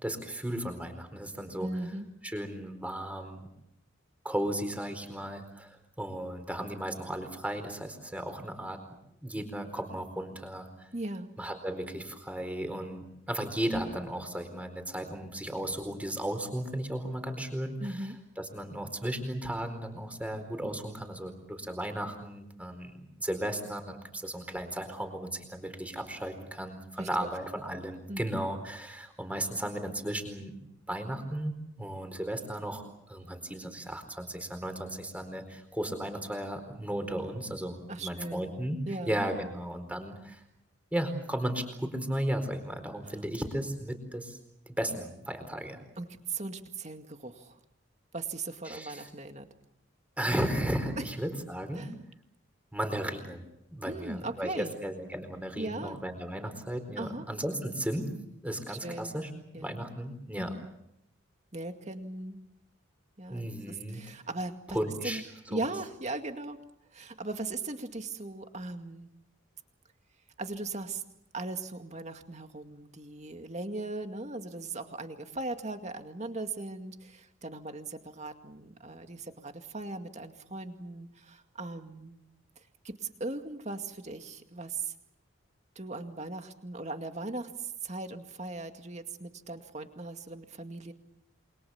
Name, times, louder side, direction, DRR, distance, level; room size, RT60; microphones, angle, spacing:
voice 1, 0.0-1.8 2.2-3.5 4.2-8.8 9.2-10.9 11.4-30.5 30.9-38.8 39.1-40.4 40.9-44.4 44.7-45.8 48.6-49.1 50.2-52.0 52.7-53.4 53.7-58.2 58.4-60.5 63.3-64.0 64.7-65.2 65.5-65.6, right 1 dB, 5° right, 7 dB, 4.3 m, -35 dB
voice 2, 1.6-2.1 10.9-11.3 17.8-18.2 27.0-27.3 28.1-28.4 37.9-38.5 38.9-39.2 46.0-47.6 48.1-49.5 51.8-51.9 53.8-54.8 55.6-56.0 57.0-57.3 58.7-59.1 59.5-59.8 60.4-60.6 61.5-62.4 63.2-64.8 65.0-65.2 65.5-66.6 66.9-69.1 70.4-71.0 71.3-82.2 82.6-84.9 85.8-90.9, right 2 dB, 35° right, 6 dB, 2.2 m, -38 dB
28.0 x 25.0 x 7.2 m, 0.80 s
head